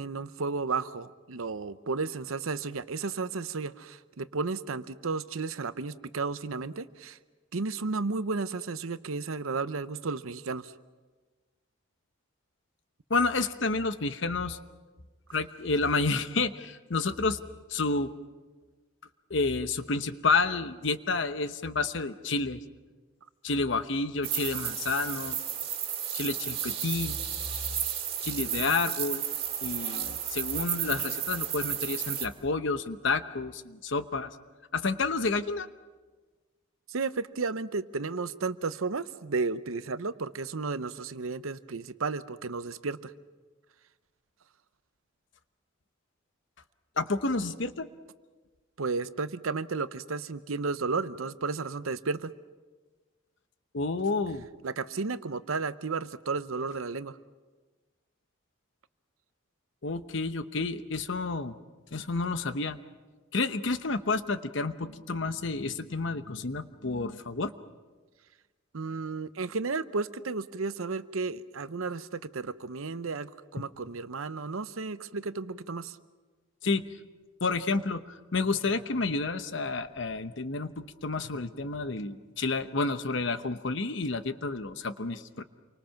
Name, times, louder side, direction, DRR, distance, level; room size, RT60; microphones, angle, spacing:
voice 1, 0.0-7.2 7.5-10.7 36.9-43.1 48.8-52.3 54.6-57.2 68.7-76.0, right 4 dB, 80° right, 14 dB, 0.8 m, -33 dB
voice 2, 13.1-14.6 15.3-17.4 17.7-18.1 19.3-22.6 23.4-25.4 26.1-27.2 28.2-29.2 29.6-34.3 34.7-35.7 47.0-47.9 53.7-54.5 59.8-61.5 61.9-62.8 63.3-67.5 76.6-76.8 77.4-85.4, left 3 dB, 60° left, 11 dB, 1.0 m, -30 dB
sound 1, 24.2-32.3, right 9 dB, 30° right, 2.3 m, -33 dB
28.0 x 24.5 x 5.9 m, 1.3 s
head